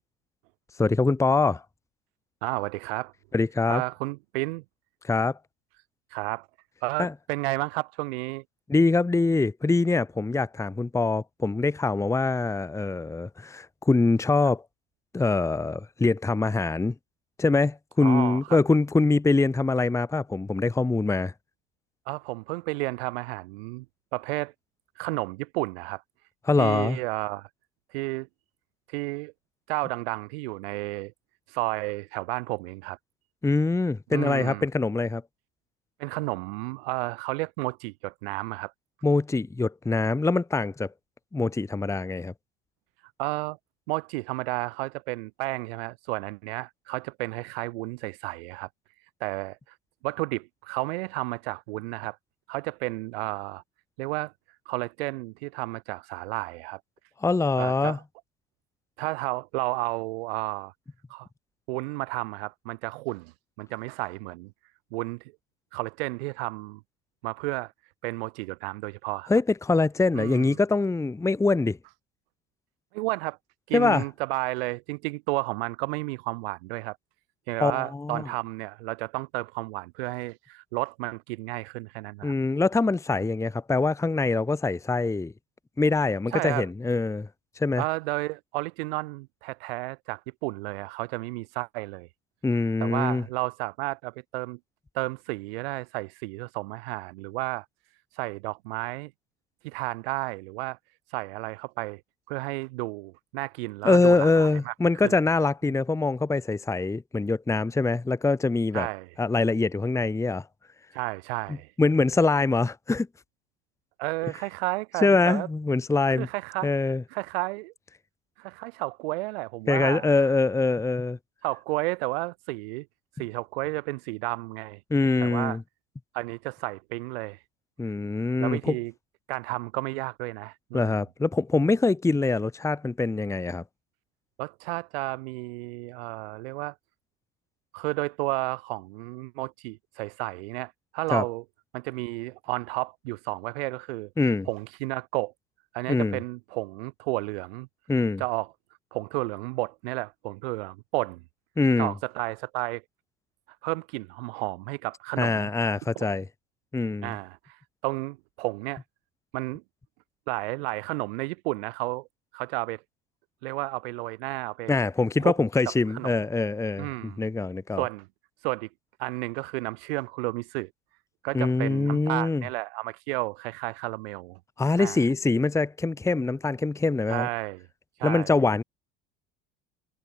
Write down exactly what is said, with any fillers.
สวัสดีครับคุณปออ่าสวัสดีครับสวัสดีครับเอ่อคุณปิ้นครับครับเอออ่ะเป็นไงบ้างครับช่วงนี้ดีครับดีพอดีเนี่ยผมอยากถามคุณปอผมได้ข่าวมาว่าเออคุณชอบเออเรียนทำอาหารใช่ไหมคุอ๋อณเออครับคุณคุณมีไปเรียนทำอะไรมาป่ะผมผมได้ข้อมูลมาเออผมเพิ่งไปเรียนทำอาหารประเภทขนมญี่ปุ่นนะครับที่อ๋อเหรอเอ่อที่ที่เจ้าดังๆที่อยู่ในซอยแถวบ้านผมเองครับอืมเป็อืมนอะไรครับเป็นขนมอะไรครับเป็นขนมเออเขาเรียกโมจิหยดน้ำอะครับ โมจิหยดน้ำแล้วมันต่างจากโมจิธรรมดาไงครับเอ่อโมจิธรรมดาเขาจะเป็นแป้งใช่ไหมส่วนอันเนี้ยเขาจะเป็นคล้ายๆวุ้นใสๆอะครับแต่วัตถุดิบเขาไม่ได้ทำมาจากวุ้นนะครับเขาจะเป็นเอ่อเรียกว่าคอลลาเจนที่ทำมาจากสาหร่ายอะครับอ๋อเหรอเอ่อจะถ้าเราเราเอาเอ่อวุ้นมาทำอะครับมันจะขุ่นมันจะไม่ใสเหมือนวุ้นคอลลาเจนที่ทำมาเพื่อเป็นโมจิหยดน้ำโดยเฉพาะครับเฮ้ยเป็นคอลลาเจนเหรอออืม ย่างนี้ก็ต้องไม่อ้วนดิไม่อ้วนครับกินใช่ป่ะสบายเลยจริงๆตัวของมันก็ไม่มีความหวานด้วยครับเพียงแต่อ๋ว่าตอนอ ทำเนี่ยเราจะต้องเติมความหวานเพื่อให้รสมันกินง่ายขึ้นแค่นั้นนะครับอืมแล้วถ้ามันใสอย่างเงี้ยครับแปลว่าข้างในเราก็ใส่ไส้ไม่ได้อะมันก็จะใช่ครับเห็นเออใช่ไหมเอ่อโดยออริจินอลแท้ๆจากญี่ปุ่นเลยอ่ะเขาจะไม่มีไส้เลยอืแต่ว่ามเราสามารถเอาไปเติมเติมสีก็ได้ใส่สีผสมอาหารหรือว่าใส่ดอกไม้ที่ทานได้หรือว่าใส่อะไรเข้าไปเพื่อให้ดูน่ากินแล้เออวก็ดูหเออลากหลายมากมันก็ขึ้นจะน่ารักดีเนอะเพราะมองเข้าไปใสๆเหมือนหยดน้ำใช่ไหมแล้วก็จะมีแบใช่ บอะรายละเอียดอยู่ข้างในอย่างเงี้ยเหรอใช่ใช่เหมือนเหมือนสไลม์เหรอ เออคล้ายๆ ใช่ไหมกันแต่ว่าเหมือนสไลคือม์คล้าเออยๆคล้ายๆคล้ายๆเฉาก๊วยนั่นแหละผมว่าคล้ายๆเออเออเออเออเฉาก๊วยแต่ว่าสีสีเฉาก๊วยจะเป็นสีดำไงอืแต่ว่ามอันนี้จะใส่ปิ๊งเลยอืมพวกแล้ววิธีการทำก็ไม่ยากด้วยนะอืม เหรอครับแล้วผมผมไม่เคยกินเลยอ่ะรสชาติมันเป็นยังไงอะครับรสชาติจะมีเอ่อเรียกว่าคือโดยตัวของโมจิใสๆเนี่ยถ้าเราครับมันจะมีออนท็อปอยู่สองประเภทก็คืออืมผงคินาโกะอันนี้อืมจะเป็นผงถั่วเหลืองอืมจะออกผงถั่วเหลืองบดนี่แหละผงถั่วเหลืองป่นอืม จะออกสไตล์สไตล์เพิ่มกลิ่นหอมๆให้กับขอ่านมอ่าเข้าใจญี่ปุ่น อืมอ่าตรงผงเนี่ยมันหลายหลายขนมในญี่ปุ่นนะเขาเขาจะเอาไปเรียกว่าเอาไปโรยหน้าเอาไปอ่าผมคิดคลุกว่าผมเคยกับชิมเออขนมเออเอออืมนึกออกนึกออกส่วนส่วนอีกอันหนึ่งก็คือน้ำเชื่อมคุโรมิสึก็อืจะเป็นน้ำตาลเนี่ยแหมละเอามาเคี่ยวคล้ายๆคาราเมลอ่าได้อ่าสีสีมันจะเข้มเข้มน้ำตาลเข้มเข้มหน่อยไหมใช่ครับแล้ใช่ วมันจะหวาน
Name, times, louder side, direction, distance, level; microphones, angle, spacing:
voice 1, 0.8-1.6 3.3-3.8 5.0-5.4 7.0-7.1 8.7-14.6 15.1-16.9 17.4-21.3 26.5-27.0 33.4-35.2 39.0-40.9 41.3-42.3 57.2-58.0 69.3-71.8 73.7-74.0 77.6-78.2 82.2-85.3 85.8-87.3 87.6-87.8 92.4-93.2 103.8-108.9 109.2-110.5 111.8-113.1 115.0-116.3 116.6-117.0 119.7-121.2 124.9-125.6 127.8-128.8 130.7-133.6 141.1-141.2 144.2-144.5 145.9-146.2 147.9-148.2 151.6-151.9 155.2-156.3 156.7-157.1 164.7-167.8 171.3-172.4 174.6-177.3 178.0-178.6, left 3 dB, 10° left, 1.0 m, -24 dB
voice 2, 2.4-3.1 3.7-4.6 6.1-6.5 6.8-8.4 18.0-18.6 22.1-23.8 24.1-24.5 25.0-26.0 26.6-27.5 27.9-28.3 28.9-29.3 29.7-31.1 31.5-33.0 34.1-34.6 36.0-38.7 43.2-43.6 43.9-48.7 49.2-49.8 50.0-52.2 52.5-53.6 54.0-54.3 54.7-56.8 57.6-58.0 59.0-60.7 61.1-61.3 61.7-63.3 63.6-64.5 64.9-65.3 65.7-66.8 67.2-67.7 68.0-69.3 70.1-70.5 72.9-73.4 73.7-77.0 77.5-82.3 86.3-86.7 87.8-92.1 92.8-94.6 94.9-97.7 98.1-99.1 99.6-100.8 101.1-102.0 102.3-104.7 105.0-105.1 108.7-109.1 110.9-111.7 114.0-115.5 116.2-116.7 117.1-117.7 118.4-120.3 121.4-122.8 123.2-124.8 125.2-125.6 126.1-127.4 128.2-128.9 129.3-130.9 134.4-136.7 137.7-141.4 141.7-144.1 144.5-145.3 145.7-147.7 148.2-148.5 148.9-151.2 151.8-152.8 153.6-155.5 156.0-156.1 157.0-158.8 159.3-159.6 160.3-162.1 162.3-162.8 163.4-164.7 165.2-165.3 165.9-166.1 166.8-167.2 167.8-168.1 168.4-168.7 169.0-170.7 171.2-174.4 174.8-175.0 177.1-177.7 178.0-178.3, right 24 dB, 65° right, 1.0 m, -32 dB
hypercardioid pair, 80°, 32 cm